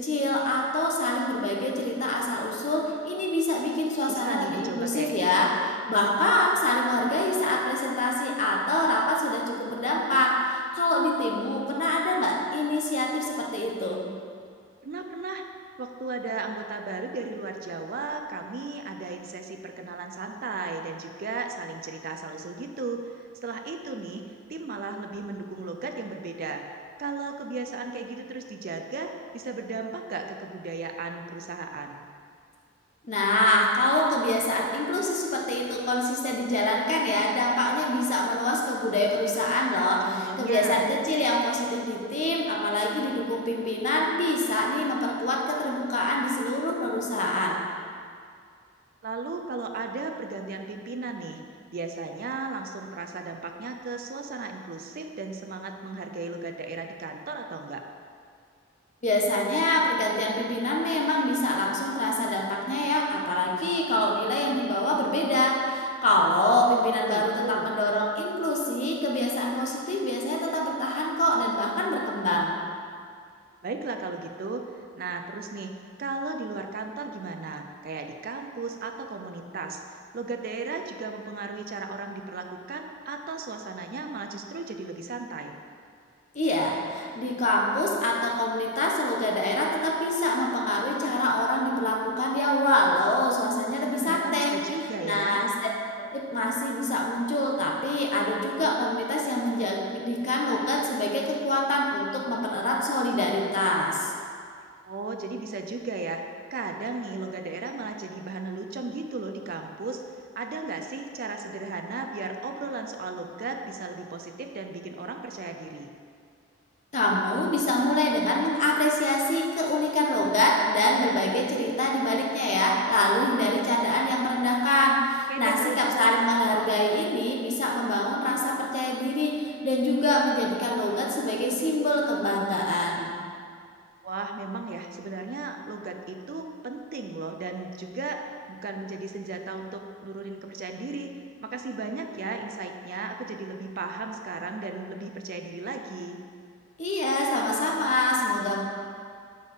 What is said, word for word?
kecil atau saling berbagi cerita asal-usul ini bisa bikin suasana Nanti lebih coba deh. kondusif ya. Bahkan saling menghargai saat presentasi atau rapat sudah cukup berdampak. Kalau di timmu, pernah ada nggak inisiatif seperti itu? Pernah-pernah waktu ada anggota baru dari luar Jawa, kami adain sesi perkenalan santai dan juga saling cerita asal-usul gitu. Setelah itu nih, tim malah lebih mendukung logat yang berbeda. Kalau kebiasaan kayak gitu terus dijaga, bisa berdampak gak ke kebudayaan perusahaan? Nah, kalau kebiasaan inklusif seperti itu konsisten dijalankan ya, dampaknya bisa meluas ke budaya perusahaan loh. Hmm, Kebiasaan ya. kecil yang positif di tim, apalagi didukung pimpinan, bisa nih memperkuat keterbukaan di seluruh perusahaan. Lalu kalau ada pergantian pimpinan nih, biasanya langsung terasa dampaknya ke suasana inklusif dan semangat menghargai logat daerah di kantor atau enggak? Biasanya pergantian pimpinan memang bisa langsung terasa dampaknya ya, apalagi kalau nilai yang dibawa berbeda. Kalau pimpinan baru tetap Gitu. mendorong inklusi, kebiasaan positif biasanya tetap bertahan kok dan bahkan berkembang. Baiklah kalau gitu. Nah, terus nih, kalau di luar kantor gimana? Kayak di kampus atau komunitas, logat daerah juga mempengaruhi cara orang diperlakukan atau suasananya malah justru jadi lebih santai. Iya, di kampus atau komunitas semoga daerah tetap bisa mempengaruhi cara orang diperlakukan ya walau suasananya lebih Ternyata santai. bisa juga ya. Nah, stereotip masih bisa muncul, tapi ada juga komunitas yang menjadikan logat sebagai kekuatan untuk mempererat solidaritas. Oh, jadi bisa juga ya. Kadang nih, logat daerah malah jadi bahan lelucon gitu loh di kampus. Ada nggak sih cara sederhana biar obrolan soal logat bisa lebih positif dan bikin orang percaya diri? Kamu bisa mulai dengan mengapresiasi keunikan logat dan berbagai cerita di baliknya ya, lalu hindari candaan yang merendahkan. Oke Nah, deh, kalau sikap gitu. saling menghargai ini bisa membangun rasa percaya diri dan juga menjadikan logat sebagai simbol kebanggaan. Wah, memang ya, sebenarnya logat itu penting loh dan juga bukan menjadi senjata untuk nurunin kepercayaan diri. Makasih banyak ya insight-nya, aku jadi lebih paham sekarang dan lebih percaya diri lagi. Iya, sama-sama. Semoga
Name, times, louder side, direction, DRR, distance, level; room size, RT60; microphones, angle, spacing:
voice 1, 0.0-14.0 33.1-47.6 59.0-72.5 86.3-94.5 95.0-95.7 96.1-104.1 116.9-133.1 146.8-148.6, left 1 dB, 40° left, 0 dB, 0.9 m, -25 dB
voice 2, 4.1-5.5 14.8-15.4 15.8-24.2 24.5-26.6 27.0-32.0 40.0-40.9 49.0-51.4 51.7-57.8 67.0-67.7 73.6-74.6 75.0-85.6 94.1-95.5 104.8-110.0 110.4-115.9 125.3-126.2 134.0-141.1 141.4-146.2, right 3 dB, 55° right, 5 dB, 0.5 m, -35 dB
6.6 x 4.2 x 5.1 m, 2.2 s
head